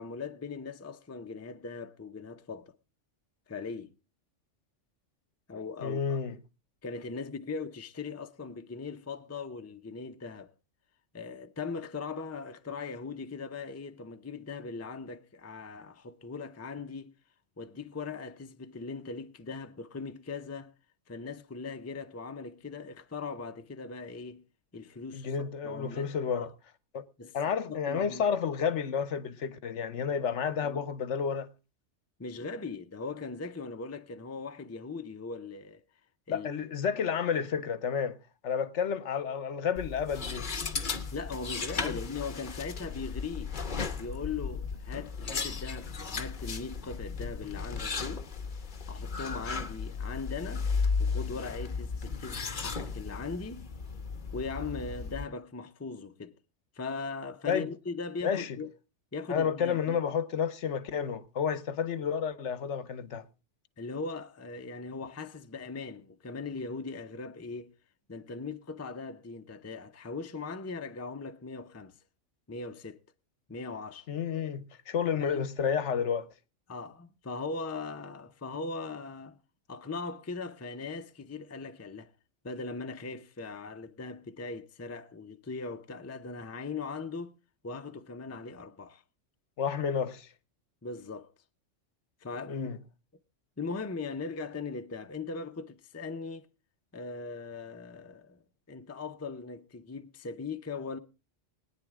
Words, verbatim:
التعاملات بين الناس اصلا جنيهات ذهب وجنيهات فضة فعليا، او او اوكي. كانت الناس بتبيع وتشتري اصلا بالجنيه الفضة والجنيه الذهب. آه، تم اختراع بقى اختراع يهودي كده بقى ايه، طب ما تجيب الذهب اللي عندك آه، احطه لك عندي واديك ورقة تثبت اللي انت ليك ذهب بقيمة كذا. فالناس كلها جرت وعملت كده، اخترعوا بعد كده بقى ايه الفلوس الجنيه وصرف ده- وفلوس العملات. الورق. انا بس عارف يعني، صرف انا نفسي العملات اعرف الغبي اللي وافق بالفكره دي، يعني انا يبقى معايا ذهب واخد بداله ورق. مش غبي، ده هو كان ذكي، وانا بقول لك كان هو واحد يهودي هو اللي, لا، اللي الذكي اللي عمل الفكره تمام، انا بتكلم على على الغبي اللي قبل بيه. لا هو مش غبي، لان هو كان ساعتها بيغريه، بيقول له هات هات الذهب، هات ال مية قطعة الذهب اللي عندك دول احطهم عندي عندنا، وخد ورقة ايه تثبت تثبت حاجتك اللي عندي، ويا عم ذهبك محفوظ وكده. ف... طيب فاليهودي ده بياخد ماشي، ياخد انا بتكلم الذهب ان انا ده بحط نفسي مكانه، هو هيستفاد ايه بالورقه اللي هياخدها مكان الذهب؟ اللي هو آه، يعني هو حاسس بأمان. وكمان اليهودي أغرب إيه، ده أنت المية قطعة دهب دي أنت هت- هتحوشهم عندي هرجعهم لك مية وخمسة، مية وستة، مية وعشرة. امم شغل الم- فاهم؟ المستريحه دلوقتي. اه فهو فهو اقنعه بكده. فناس كتير قال لك يلا، بدل لما انا خايف على الذهب بتاعي يتسرق ويضيع وبتاع، لا ده انا هعينه عنده وهاخده كمان عليه ارباح. واحمي نفسي. بالظبط. امم المهم يعني نرجع تاني للدهب. انت بقى كنت بتسألني آه انت افضل انك تجيب سبيكة ولا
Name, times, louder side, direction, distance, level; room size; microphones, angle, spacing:
voice 1, 0.0-2.7 3.5-3.9 5.5-6.2 6.8-10.5 11.1-17.1 17.6-20.7 21.1-24.4 24.7-26.0 26.3-26.5 27.2-28.3 30.6-30.8 32.2-35.8 36.3-36.8 41.1-43.6 44.0-48.3 48.9-50.7 51.0-53.7 54.3-56.3 56.7-58.7 59.1-60.0 63.8-67.7 68.1-72.0 72.5-73.0 73.5-74.1 75.2-75.4 76.7-79.4 79.7-82.1 82.4-87.4 87.6-89.0 90.8-91.3 92.2-92.7 93.6-96.5 96.9-101.0, left 4 dB, 20° left, 0.5 m, -39 dB
voice 2, 5.8-6.4 25.1-26.5 26.9-27.1 27.3-31.5 36.3-38.2 38.4-40.5 41.8-42.0 57.5-57.7 58.2-58.5 59.3-63.2 74.1-76.3 89.6-90.3 92.5-92.8, left 7 dB, 70° left, 1.2 m, -31 dB
sound 1, 39.8-55.2, left 5 dB, 45° left, 1.2 m, -35 dB
21.5 x 9.4 x 3.6 m
omnidirectional pair, 1.2 m